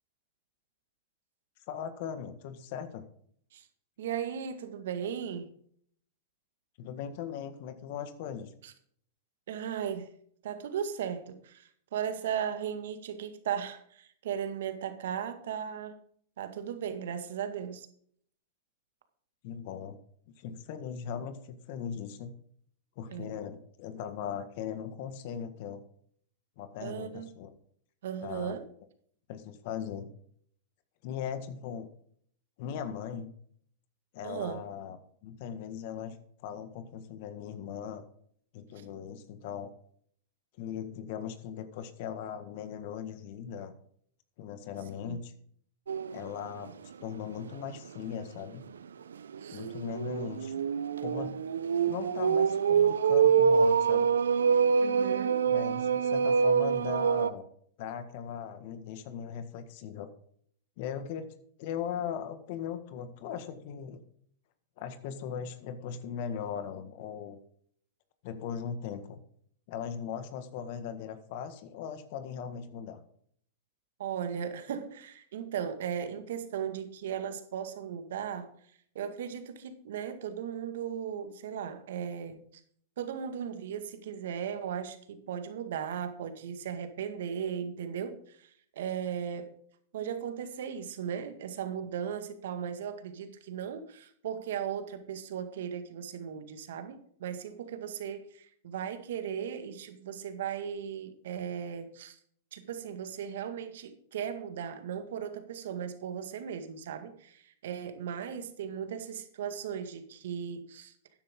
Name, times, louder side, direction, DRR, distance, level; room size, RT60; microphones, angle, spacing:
voice 1, 1.7-3.1 6.8-8.5 19.4-20.0 20.4-22.3 23.0-25.8 26.6-27.5 28.2-28.6 29.3-30.1 31.0-31.9 32.6-33.3 34.1-35.0 35.2-36.2 36.4-38.0 38.5-39.7 40.6-43.7 44.4-45.3 46.1-46.7 47.0-48.6 49.5-50.5 51.0-51.4 51.9-54.1 55.5-57.5 57.8-60.1 60.8-61.3 61.6-64.0 64.8-67.4 68.2-69.2 69.7-73.0, left 8 dB, 60° left, 10 dB, 1.7 m, -39 dB
voice 2, 4.0-5.5 8.6-8.7 9.5-10.1 10.4-16.0 16.4-17.9 23.1-23.3 26.8-27.3 28.0-28.6 34.2-34.6 38.8-38.9 45.0-45.2 49.4-49.7 54.8-55.4 74.0-78.5 79.0-82.4 83.0-88.5 88.8-89.5 89.9-102.2 102.5-110.9, right 8 dB, 75° right, 9 dB, 1.9 m, -37 dB
sound 1, 45.9-46.2 46.7-46.8 47.2-47.3 49.3-57.3, right 6 dB, 90° right, 0.6 m, -25 dB
13.0 x 10.0 x 3.8 m, 0.62 s
hypercardioid pair, 115°, 0 cm